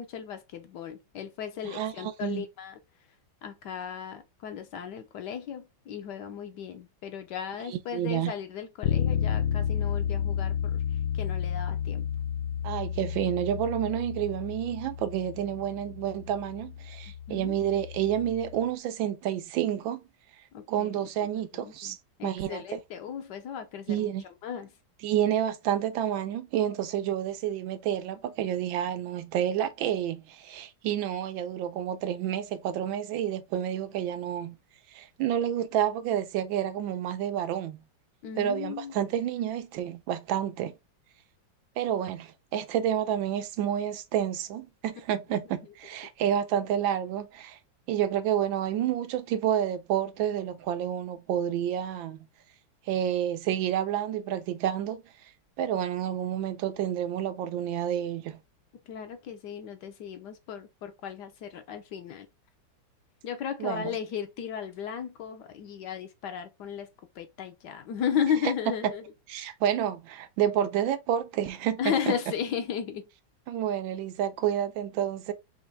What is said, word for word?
mucho el básquetbol. Él fue selección Ah, Tolima acá cuando estaba en el colegio y juega muy bien, pero ya después de mira. salir del colegio ya casi no volvió a jugar porque no le daba tiempo. Ay, qué fino. Yo por lo menos inscribí a mi hija porque ella tiene buena, buen tamaño. Ella Ujú. mide, ella mide uno sesenta y cinco Ok, con doce añitos, imagínate. excelente. Uf, eso va a crecer mucho Tiene, más. tiene bastante tamaño y entonces yo decidí meterla porque yo dije, ah, no, esta es la que... Y no, ella duró como tres meses, cuatro meses y después me dijo que ella no, no le gustaba porque decía que era como más de varón. Pero habían Mm, bastantes niños, ¿viste? Bastante. Pero bueno, este tema también es muy extenso, es bastante largo y yo creo que bueno, hay muchos tipos de deportes de los cuales uno podría eh, seguir hablando y practicando, pero bueno, en algún momento tendremos la oportunidad de ello. claro que sí, nos decidimos por, por cuál hacer al final. Yo creo que voy a Bueno, elegir tiro al blanco y a disparar con la escopeta y ya. bueno, deporte es deporte. Sí. Bueno, Elisa, cuídate entonces.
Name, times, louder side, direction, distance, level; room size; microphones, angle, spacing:
voice 1, 0.0-2.7 3.4-10.8 11.1-12.1 17.3-17.6 20.5-24.1 24.4-24.7 38.2-39.0 58.9-62.3 63.2-66.9 67.2-69.0 71.8-73.1, left 8 dB, 70° left, 1.2 m, -35 dB
voice 2, 1.6-2.5 7.7-8.3 12.6-20.0 20.7-22.0 22.2-22.8 23.9-24.2 25.0-34.6 34.9-37.8 38.4-40.7 41.8-47.6 47.9-52.2 52.9-55.0 55.6-58.4 63.6-64.0 69.3-72.1 73.5-75.3, right 10 dB, 85° right, 1.4 m, -29 dB
Bass guitar, 8.8-18.6, left 8 dB, 85° left, 0.7 m, -32 dB
4.3 x 3.1 x 3.3 m
omnidirectional pair, 2.1 m